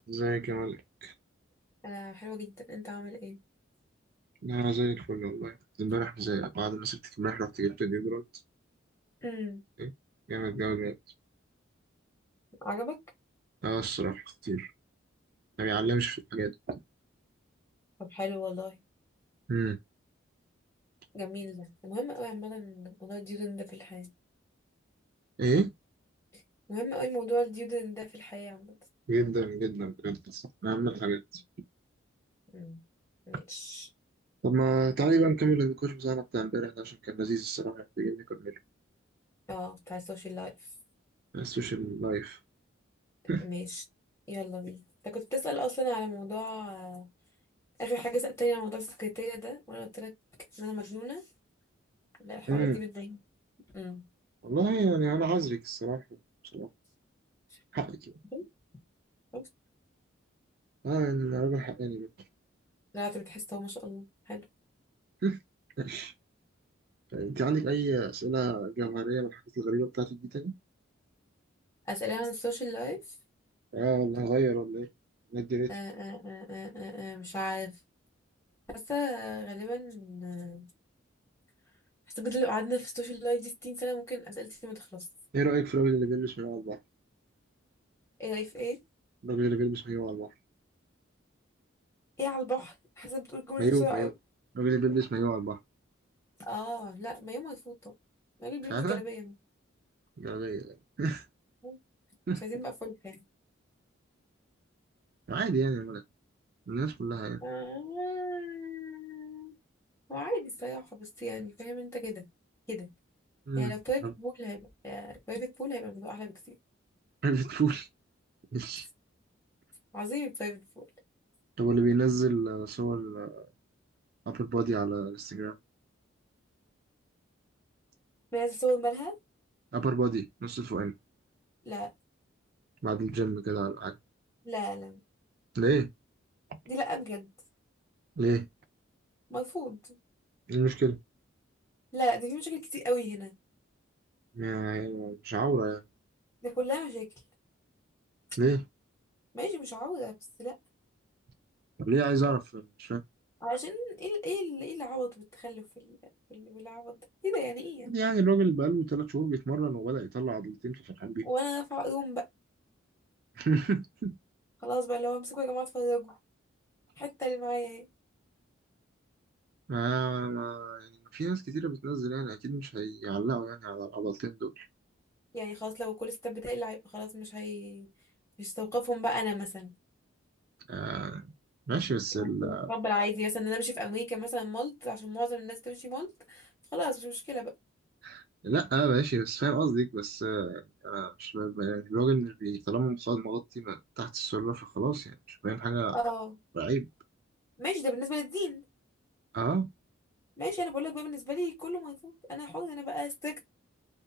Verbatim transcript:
ازيك يا مالك؟ آه، حلوة جدا. انت عامل ايه؟ انا زي الفل والله. امبارح زي بعد ما سبتك امبارح رحت جبت ديودرنت. امم إيه؟ جامد جامد جامد. عجبك؟ اه الصراحة خطير، ما بيعلمش في الحاجات. طب حلو والله. امم جميل، ده مهم قوي عامة. موضوع الديودن ده في الحياة ايه؟ مهم قوي، موضوع الديودن ده في الحياة عامة. جدا جدا بجد، من اهم الحاجات. مم. ماشي. طب ما تعالي بقى نكمل النقاش بتاعنا بتاع امبارح ده عشان كان لذيذ الصراحة، محتاجين نكمله. اه، بتاع السوشيال لايف. السوشيال لايف. ماشي، يلا بينا. انت كنت بتسأل اصلا على موضوع آه، اخر حاجة سألتني على موضوع السكرتيرة ده، وانا قلت لك ان انا مجنونة. لا، الحوارات دي امم بتضايقني. امم والله يعني انا عذرك الصراحة، بصراحة حقك يعني. بص. اه يعني انا راجل حقاني بقى. لا، انت بتحس هو ما شاء الله حلو. ماشي. انت عندك اي اسئلة جوهرية من الحاجات الغريبة بتاعتك دي تاني؟ أسئلة عن السوشيال لايف. اه ولا هغير ولا ايه؟ ندي آه ريتم. آه آه آه آه آه مش عارف. حاسة غالبا. آه، حاسة بجد لو قعدنا في السوشيال لايف دي ستين سنة ممكن أسئلتي ما تخلص. ايه رأيك في الراجل اللي بيلبس مايوه على البحر؟ ايه رأيك في ايه؟ الراجل اللي بيلبس مايوه على البحر. ايه على البحر؟ حاسة بتقول الجملة دي مايوه بسرعة مايوه. أوي. الراجل اللي بيلبس مايوه على البحر. اه لا، ما يوم مرفوض طبعا. راجل مش بيلبس عارفة؟ جلابية. جميل. مش عايزين بقى فول يعني. عادي يعني يا ملك، الناس كلها يعني. آه، هو عادي الصراحة، بس يعني فاهم انت كده كده. يعني امم لو برايفت بول هيبقى برايفت بول هيبقى الموضوع أحلى بكتير. بتقول ماشي. عظيم برايفت بول. طب اللي بينزل صور ابر بودي على انستجرام. بس صور مالها؟ ابر بودي نص الفوقاني لا بعد الجيم كده ولا حاجة. لا لا، ليه؟ دي لا بجد. ليه؟ مرفوض. ايه المشكلة؟ لا، ده في مشاكل كتير قوي هنا. يعني مش عورة يعني. ده كلها مشاكل. ليه؟ ماشي مش عاوزة، بس لا. طب ليه عايز اعرف؟ مش فاهم. عشان ايه ال- ايه ال- ايه العبط والتخلف في ال- في ال- بالعبط ده؟ ايه ده يعني ايه يعني؟ يعني الراجل بقاله ثلاث شهور بيتمرن وبدأ يطلع عضلتين ففرحان بيه. وانا ارفع ايدهم بقى. خلاص بقى، لو امسكوا يا جماعة اتفرجوا. الحتة اللي معايا اهي. ما ما يعني في ناس كتيرة بتنزل، يعني أكيد مش هيعلقوا يعني على العضلتين دول. يعني خلاص، لو كل ستات بتاعي اللي هيبقى خلاص مش هي مش هستوقفهم بقى انا مثلا. آه ماشي بس ال... طب عادي مثلا ان انا امشي في امريكا مثلا مالت، عشان معظم الناس تمشي مالت. خلاص مش مشكلة بقى. لأ ماشي بس فاهم قصدك، بس آه أنا مش ب- يعني الراجل مش بي طالما مخاض مغطي من تحت السرة فخلاص يعني مش باين حاجة. اه عيب. ماشي، ده بالنسبة للدين. اه. ماشي، انا بقول لك بقى بالنسبة لي كله مرفوض، انا حر، انا بقى ستيك.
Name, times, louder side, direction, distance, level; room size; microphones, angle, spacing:
voice 1, 0.1-1.1 4.4-8.2 9.8-9.9 10.3-10.9 13.6-14.7 15.6-16.8 19.5-19.8 25.4-25.7 29.1-31.4 34.4-38.6 41.3-42.4 43.3-43.4 52.5-52.8 54.4-56.0 56.5-56.7 57.7-58.1 60.8-62.1 65.2-65.4 65.8-66.1 67.1-70.5 73.7-74.9 75.3-75.8 85.3-86.8 89.2-90.3 93.6-94.1 94.6-95.6 98.7-99.0 100.2-101.2 102.3-102.4 105.3-106.0 106.7-107.4 113.5-113.7 114.0-114.1 117.2-117.9 118.5-118.9 121.6-123.5 124.3-125.5 129.7-130.9 132.8-134.0 135.5-135.9 138.2-138.5 140.5-141.0 144.4-145.8 148.4-148.6 151.9-153.0 157.9-161.3 163.4-164.2 169.7-174.7 180.7-181.2 181.7-182.7 188.0-196.0 196.6-196.9 199.3-199.7, right 4 dB, 50° right, 0.4 m, -30 dB
voice 2, 1.8-3.4 9.2-9.6 12.6-13.0 18.0-18.8 21.1-24.1 26.7-28.7 32.5-32.8 33.3-33.9 39.5-40.5 43.4-43.8 44.3-47.1 47.8-50.1 50.5-51.2 52.2-53.2 53.7-54.0 58.3-58.4 59.3-59.5 62.9-64.4 71.9-73.0 74.2-74.3 75.7-77.7 78.9-80.7 82.2-85.0 88.2-88.8 92.2-94.1 96.5-97.9 98.4-99.3 101.6-101.8 102.4-103.2 107.4-109.5 110.1-112.2 112.7-112.9 113.6-116.3 119.9-120.8 128.3-129.2 131.7-131.9 134.4-135.0 136.6-137.3 139.3-139.8 141.9-143.3 146.4-147.1 149.3-150.6 153.4-156.0 156.3-157.0 157.2-157.9 161.2-162.3 164.6-166.2 167.0-167.9 175.3-177.9 178.4-179.7 182.1-187.5 195.9-196.4 197.6-198.6 200.4-203.4, equal, 15° left, 1.0 m, -35 dB
2.7 x 2.4 x 2.2 m
head